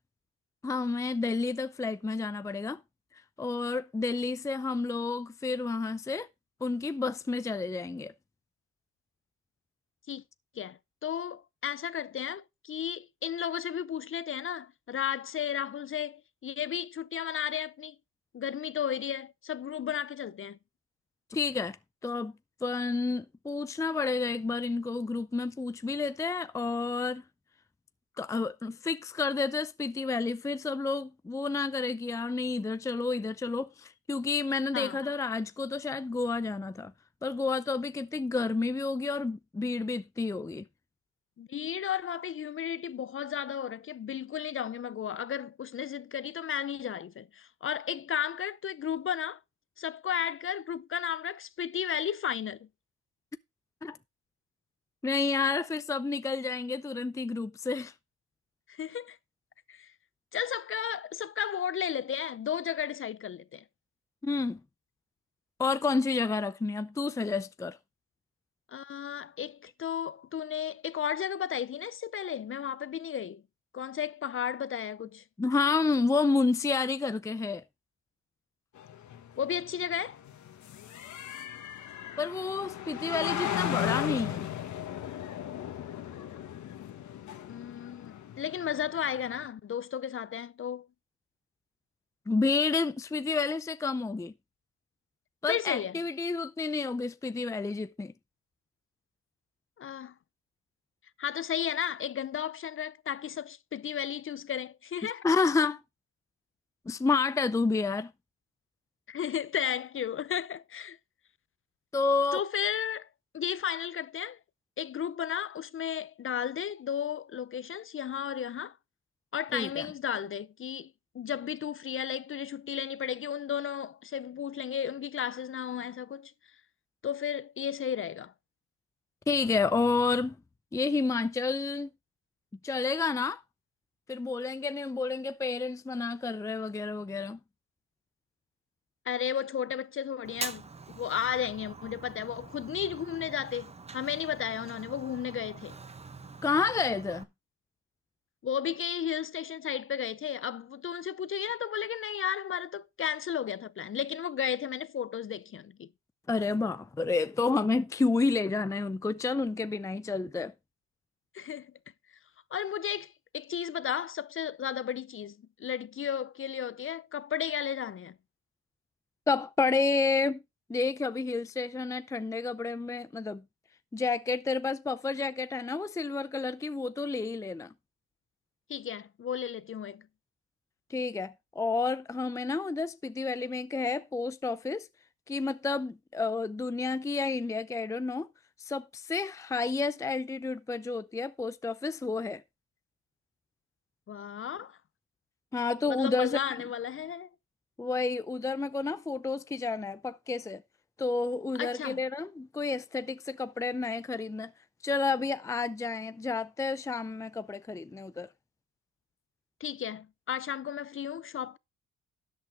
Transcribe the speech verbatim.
हमें दिल्ली तक फ्लाइट में जाना पड़ेगा। और दिल्ली से हम लोग फिर वहां से उनकी बस में चले जाएंगे। ठीक है। तो ऐसा करते हैं कि इन लोगों से भी पूछ लेते हैं ना, राज से, राहुल से। ये भी छुट्टियां मना रहे हैं अपनी, गर्मी तो हो ही रही है, सब ग्रुप बना के चलते हैं। ठीक है, तो अपन पूछना पड़ेगा एक बार, इनको ग्रुप में पूछ भी लेते हैं और फिक्स कर देते हैं स्पीति वैली। फिर सब लोग वो ना करे कि यार नहीं इधर चलो इधर चलो, क्योंकि मैंने देखा था हाँ राज को तो शायद गोवा जाना था, पर गोवा तो अभी कितनी गर्मी भी होगी और भीड़ भी इतनी होगी। भीड़ और वहां पे ह्यूमिडिटी बहुत ज्यादा हो रखी है, बिल्कुल नहीं जाऊंगी मैं गोवा। अगर उसने जिद करी तो मैं नहीं जा रही फिर। और एक काम कर, तू एक ग्रुप बना, सबको ऐड कर, ग्रुप का नाम रख स्पीति वैली फाइनल। नहीं यार, फिर सब निकल जाएंगे तुरंत ही ग्रुप से। चल सबका सबका वोट ले लेते हैं, दो जगह डिसाइड कर लेते हैं। हम्म और कौन सी जगह रखनी है अब तू सजेस्ट कर। आ, एक तो तूने एक और जगह बताई थी ना इससे पहले, मैं वहां पे भी नहीं गई। कौन सा एक पहाड़ बताया कुछ? हाँ वो मुंशियारी करके है, वो भी अच्छी जगह है, पर वो स्पीति वैली जितना बड़ा नहीं है। लेकिन मजा तो आएगा ना, दोस्तों के साथ हैं तो। भीड़ स्पीति वैली से कम होगी, पर एक्टिविटीज उतनी नहीं होगी स्पीति वैली जितनी। आ, हाँ तो सही है ना, एक गंदा ऑप्शन रख ताकि सब स्पीति वैली चूज करें। स्मार्ट है तू भी यार। Thank you. तो तो फिर ये फाइनल करते हैं, एक ग्रुप बना, उसमें डाल दे दो लोकेशंस यहाँ और यहाँ, और टाइमिंग्स डाल दे कि जब भी तू फ्री है, लाइक तुझे छुट्टी लेनी पड़ेगी, उन दोनों से भी पूछ लेंगे, उनकी क्लासेस ना हो ऐसा कुछ, तो फिर ये सही रहेगा। ठीक है, और ये हिमाचल चलेगा ना? फिर बोलेंगे नहीं बोलेंगे पेरेंट्स मना कर रहे वगैरह वगैरह। अरे वो छोटे बच्चे थोड़ी हैं, वो आ जाएंगे, मुझे पता है। वो खुद नहीं घूमने जाते, हमें नहीं बताया उन्होंने, वो घूमने गए थे। कहाँ गए थे? वो भी कहीं हिल स्टेशन साइड पे गए थे। अब तो उनसे पूछेगी ना तो बोलेंगे नहीं यार हमारा तो कैंसिल हो गया था प्लान, लेकिन वो गए थे, मैंने फोटोज देखी है उनकी। अरे बाप रे, तो हमें क्यों ही ले जाना है उनको, चल उनके बिना ही चलते। और मुझे एक एक चीज बता, सबसे ज्यादा बड़ी चीज लड़कियों के लिए होती है, कपड़े क्या ले जाने हैं? कपड़े देख, अभी हिल स्टेशन है, ठंडे कपड़े में मतलब जैकेट, तेरे पास पफर जैकेट है ना वो सिल्वर कलर की, वो तो ले ही लेना। ठीक है, वो ले लेती हूँ एक। ठीक है, और हमें ना उधर स्पीति वैली में एक है पोस्ट ऑफिस कि मतलब दुनिया की या इंडिया की, आई डोंट नो, सबसे हाईएस्ट एल्टीट्यूड पर जो होती है पोस्ट ऑफिस वो है। वाह, हाँ तो मतलब उधर से आने वाला है। वही, उधर मेरे को ना फोटोज खिंचाना है पक्के से, तो उधर अच्छा। के लिए ना कोई एस्थेटिक से कपड़े नए खरीदना। चलो अभी आज जाए जाते हैं शाम में कपड़े खरीदने उधर। ठीक है, आज शाम को मैं फ्री हूँ, शॉप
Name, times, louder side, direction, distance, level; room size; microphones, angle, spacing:
voice 1, 0.6-2.8 3.4-6.3 6.6-8.1 21.3-21.8 22.0-22.3 22.6-27.2 28.2-36.9 37.2-40.6 53.8-54.0 55.0-57.9 64.2-64.6 65.6-67.8 75.4-77.6 82.2-84.5 92.3-94.3 95.4-98.1 105.2-105.8 106.9-108.1 111.9-112.4 119.5-119.9 129.3-130.4 130.7-131.9 132.6-133.4 134.1-137.4 146.4-147.3 156.3-160.5 169.3-170.4 170.7-173.4 173.9-177.7 180.9-184.9 185.3-188.3 188.6-192.4 195.5-196.6 197.8-200.6 201.0-204.5 204.8-208.3, left 4 dB, 10° left, 0.5 m, -30 dB
voice 2, 10.6-18.0 18.3-20.6 34.7-35.0 41.4-49.4 49.8-52.7 58.7-59.2 59.7-59.9 60.3-63.6 68.7-73.4 73.7-75.2 79.4-80.2 87.5-90.9 95.5-96.0 99.8-100.1 101.2-105.2 109.1-111.0 112.3-113.1 113.3-114.4 114.8-118.7 119.3-126.3 127.0-128.3 139.1-140.7 140.9-145.7 148.4-155.9 161.3-161.7 162.5-168.2 178.7-180.1 194.1-194.8 195.9-197.3 201.6-202.0 209.6-211.6, left 9 dB, 45° left, 0.7 m, -34 dB
sound 1, 78.8-89.5, left 11 dB, 70° left, 1.5 m, -37 dB
Fire, 140.2-147.2, right 4 dB, 20° right, 0.9 m, -44 dB
12.5 x 8.5 x 3.4 m
cardioid pair, 90°, 30 cm